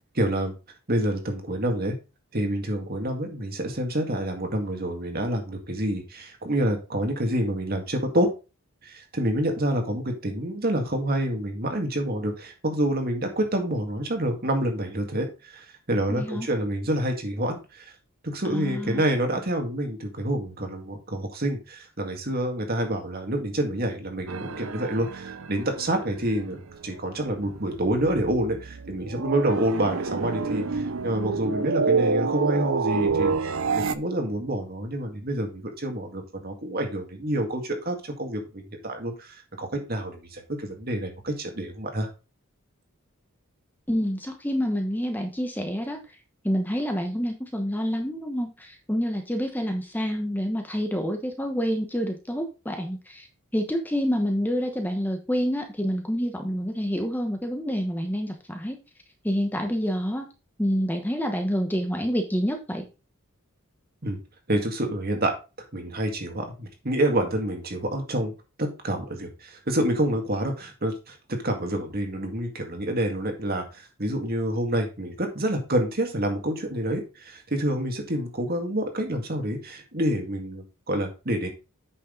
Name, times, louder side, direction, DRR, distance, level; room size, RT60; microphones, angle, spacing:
voice 1, 0.1-0.5 0.9-2.0 2.3-8.3 8.8-17.9 18.2-26.6 26.8-42.1 64.0-64.2 64.5-65.3 65.7-68.3 68.6-81.5, right 1 dB, 45° right, 4 dB, 2.1 m, -28 dB
voice 2, 16.1-16.5 18.5-19.0 43.9-46.0 46.4-53.3 53.5-58.8 59.2-60.3 60.6-62.8, equal, 10° left, 4 dB, 1.0 m, -27 dB
sound 1, 24.3-27.0 27.3-33.9, right 4 dB, 65° right, 0.6 m, -28 dB
8.7 x 6.5 x 4.0 m, 0.29 s
head